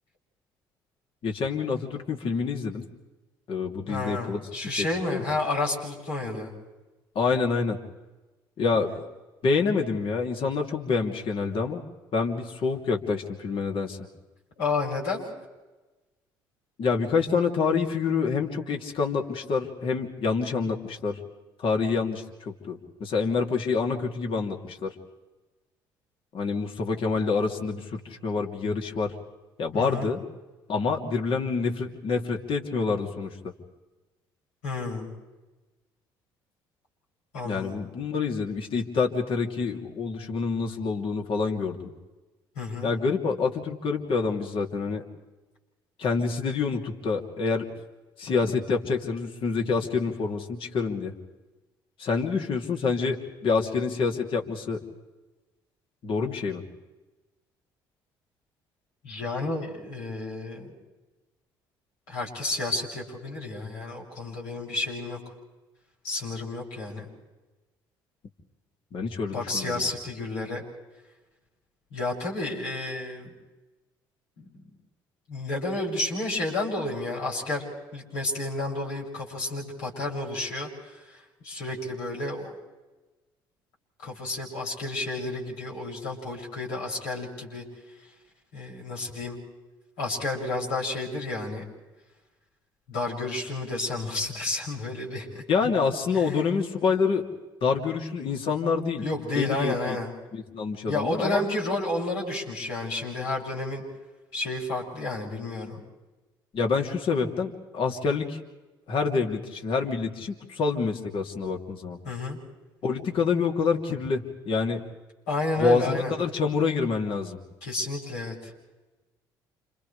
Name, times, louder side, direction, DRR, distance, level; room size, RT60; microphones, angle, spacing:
voice 1, 1.2-2.8 3.5-4.4 4.8-4.9 5.1-5.2 7.1-7.8 8.6-8.9 9.4-11.8 12.1-14.0 16.8-21.2 21.6-24.9 26.3-29.1 29.6-30.2 30.7-33.3 37.4-41.9 42.8-45.0 46.0-47.7 48.2-51.1 52.0-54.8 56.0-56.6 68.9-69.8 95.5-97.2 97.6-99.0 99.3-100.0 100.3-101.4 106.5-108.4 108.9-112.0 112.8-114.8 115.6-117.4, left 5 dB, 55° left, 2 dB, 2.9 m, -27 dB
voice 2, 3.9-6.5 14.6-15.3 29.7-30.1 34.6-35.1 37.3-37.8 42.6-42.9 59.0-60.7 62.1-65.2 66.0-67.1 69.3-70.6 71.9-73.3 74.4-74.5 75.3-81.2 81.4-82.6 84.0-87.6 88.5-89.4 90.0-91.6 92.9-95.4 96.1-96.4 99.0-100.1 100.9-103.8 104.3-105.8 112.0-112.4 115.3-116.1 117.6-118.5, left 2 dB, 80° left, -4 dB, 7.2 m, -31 dB
30.0 x 28.0 x 3.4 m, 1.1 s
hypercardioid pair, 60°, 11 cm